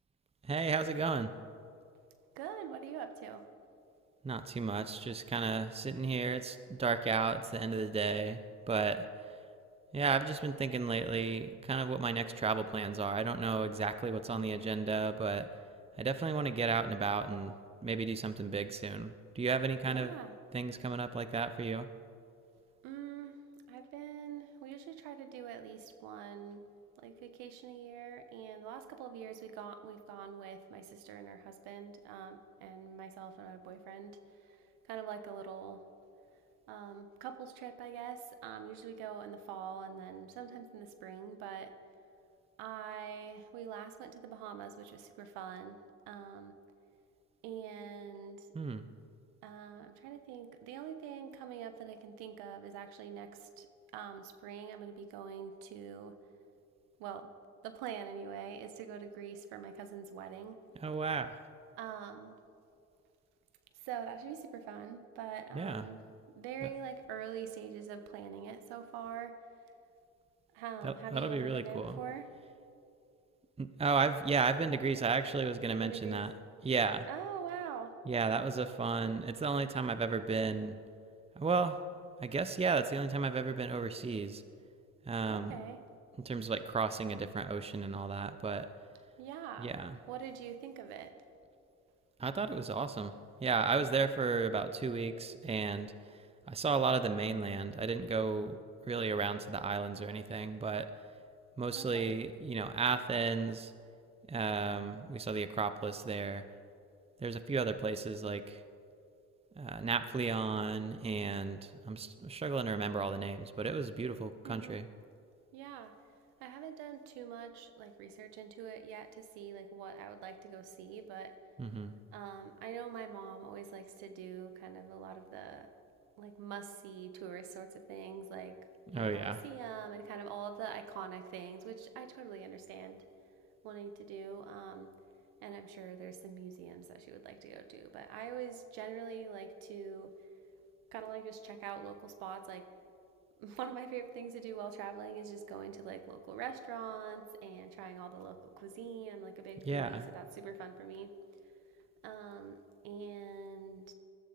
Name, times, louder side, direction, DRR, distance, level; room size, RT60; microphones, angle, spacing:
voice 1, 0.4-1.3 4.2-8.4 8.7-9.0 9.9-15.5 16.0-17.5 17.8-20.1 20.5-21.9 48.5-48.9 60.8-61.4 65.5-65.8 70.8-72.0 73.6-76.3 76.6-77.1 78.1-80.8 81.4-81.8 82.2-84.4 85.1-85.6 86.2-88.7 89.6-90.0 92.2-93.1 93.4-95.9 96.5-98.6 98.8-100.9 101.6-103.7 104.3-106.4 107.2-108.6 109.6-114.9 121.6-121.9 128.9-129.4 149.6-150.1, right 4 dB, 15° right, 12 dB, 0.8 m, -34 dB
voice 2, 2.3-3.4 19.8-20.3 22.8-23.4 23.7-26.7 27.0-34.2 34.4-34.6 34.9-35.8 36.7-41.7 42.6-45.8 46.1-46.5 47.4-48.5 49.4-53.7 53.9-56.1 57.0-57.3 57.6-60.6 61.8-62.3 63.8-66.0 66.4-69.3 70.5-72.3 75.7-76.2 77.1-77.9 85.3-85.8 89.2-89.7 90.1-91.1 101.7-102.2 114.4-114.8 115.5-115.9 116.4-121.3 122.1-125.7 126.2-128.5 128.9-133.0 133.6-134.9 135.4-140.1 140.9-142.7 143.4-151.1 152.0-152.6 152.8-153.9, right 8 dB, 75° right, 9 dB, 1.3 m, -45 dB
21.0 x 14.0 x 4.1 m, 2.5 s
hypercardioid pair, 60°, 39 cm